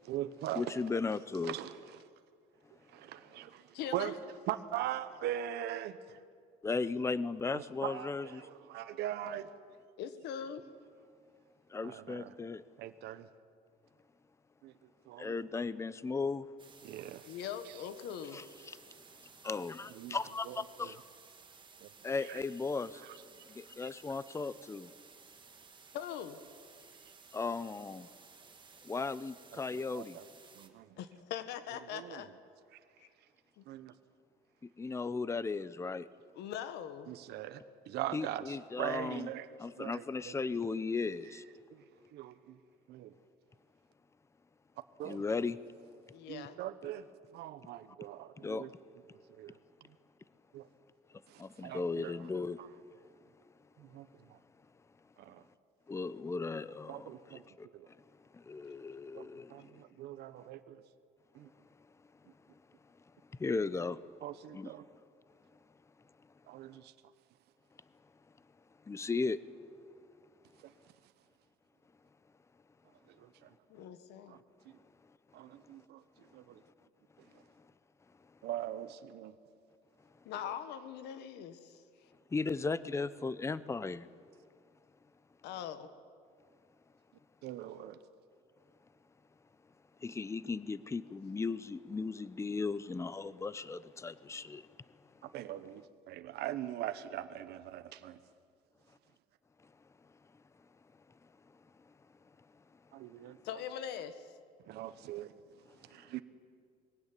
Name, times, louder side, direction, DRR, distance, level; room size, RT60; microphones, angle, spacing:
voice 1, 0.0-0.8 1.4-1.8 2.9-4.1 4.5-6.2 7.5-9.5 11.8-12.3 12.8-13.3 14.6-15.3 16.8-17.3 17.7-17.8 20.0-20.2 20.5-20.6 22.2-22.4 23.0-23.1 29.5-30.2 30.5-30.9 31.9-32.2 33.7-33.9 37.1-39.5 39.8-40.3 41.7-41.8 42.1-42.6 42.9-43.1 45.0-45.2 46.3-47.0 47.3-48.7 49.3-49.5 50.5-50.7 51.3-52.2 52.6-52.7 53.8-54.4 55.2-55.4 56.9-57.4 57.7-57.9 59.1-60.8 61.3-61.5 64.2-64.8 66.5-66.9 70.6-70.7 73.1-73.5 74.3-74.4 75.3-76.0 76.3-76.6 78.4-79.4 80.5-80.6 87.4-88.0 95.2-98.2 102.9-103.4 104.7-105.3 105.9-106.2, right 12 dB, 75° right, 11 dB, 1.0 m, -41 dB
voice 2, 0.5-1.5 6.6-8.5 11.7-12.6 15.2-16.5 18.3-18.8 19.4-20.5 20.8-20.9 22.0-23.0 23.5-24.9 27.3-28.1 28.8-30.2 34.6-36.1 38.1-39.3 39.6-41.4 45.0-45.6 48.4-48.7 51.4-52.6 55.9-58.0 58.3-59.8 63.4-64.0 64.5-64.7 68.9-69.4 82.3-84.1 90.0-94.7 95.1-95.2, left 4 dB, 15° left, 17 dB, 0.7 m, -36 dB
voice 3, 3.7-4.2 10.0-10.7 17.3-18.4 25.9-26.4 31.0-32.3 33.0-33.1 33.6-33.7 36.3-37.1 46.1-46.6 73.7-74.4 80.2-81.8 85.4-85.9 103.4-104.3, left 9 dB, 85° left, 12 dB, 1.4 m, -42 dB
sound 1, 16.6-30.7, right 5 dB, 30° right, 1.8 m, -57 dB
21.5 x 16.0 x 10.0 m, 2.1 s
cardioid pair, 110°, 17 cm